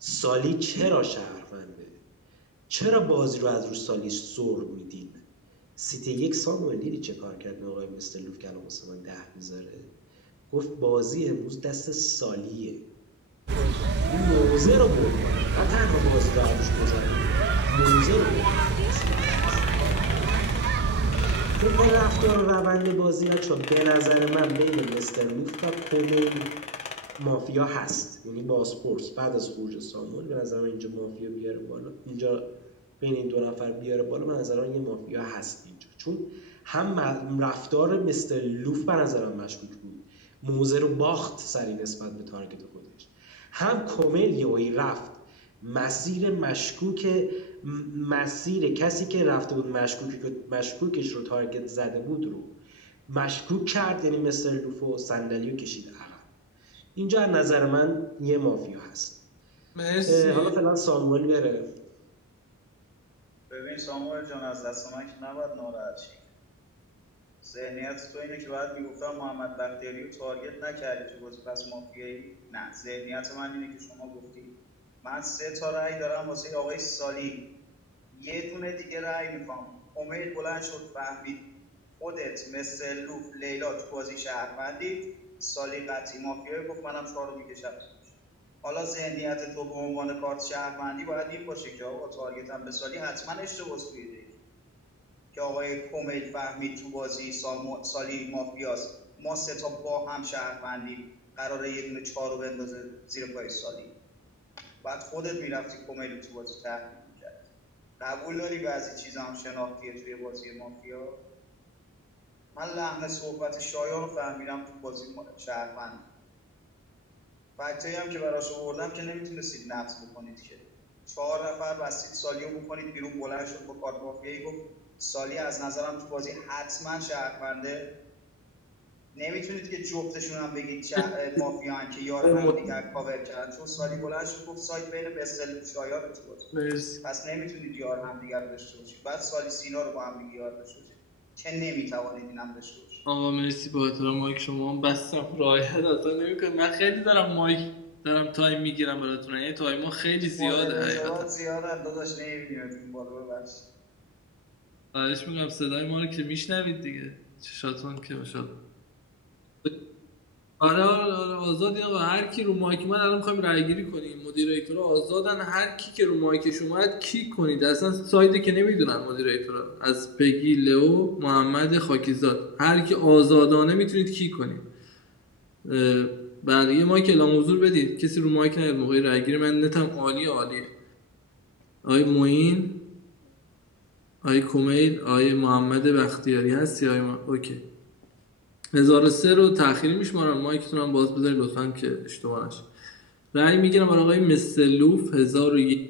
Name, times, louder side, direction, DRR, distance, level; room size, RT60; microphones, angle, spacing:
voice 1, 0.0-1.9 2.7-5.2 5.8-9.8 10.5-12.8 14.0-17.3 17.7-19.9 21.6-26.4 27.2-32.4 33.0-36.2 36.6-39.6 39.8-40.0 40.4-42.8 43.2-45.0 45.6-52.5 53.1-56.2 56.7-59.1 60.1-61.7, right 2 dB, 85° right, 9 dB, 1.2 m, -26 dB
sound 1, 13.5-22.4, right 4 dB, 50° right, 0.5 m, -24 dB
sound 2, 18.4-22.9 23.2-27.3, left 4 dB, 30° left, 0.8 m, -36 dB
voice 2, 59.8-60.5 132.2-132.5 136.5-137.0 143.1-147.7 148.0-151.0 154.9-156.9 157.6-158.4 160.6-174.6 175.6-176.1 176.4-180.7 181.8-182.7 184.2-187.6 188.7-192.9 193.3-195.7, left 3 dB, 65° left, 9 dB, 0.8 m, -23 dB
voice 3, 63.5-66.1 67.4-74.5 75.0-77.4 78.1-81.3 82.0-85.0 85.4-87.7 88.6-94.2 95.3-98.9 99.2-101.0 101.4-103.8 104.8-107.3 108.0-111.2 112.5-116.0 117.6-120.6 121.1-124.5 125.0-127.9 129.1-136.4 137.0-140.6 141.4-143.0 150.0-153.6, equal, 15° left, 0 dB, 2.2 m, -35 dB
12.5 x 5.0 x 7.2 m, 0.92 s
head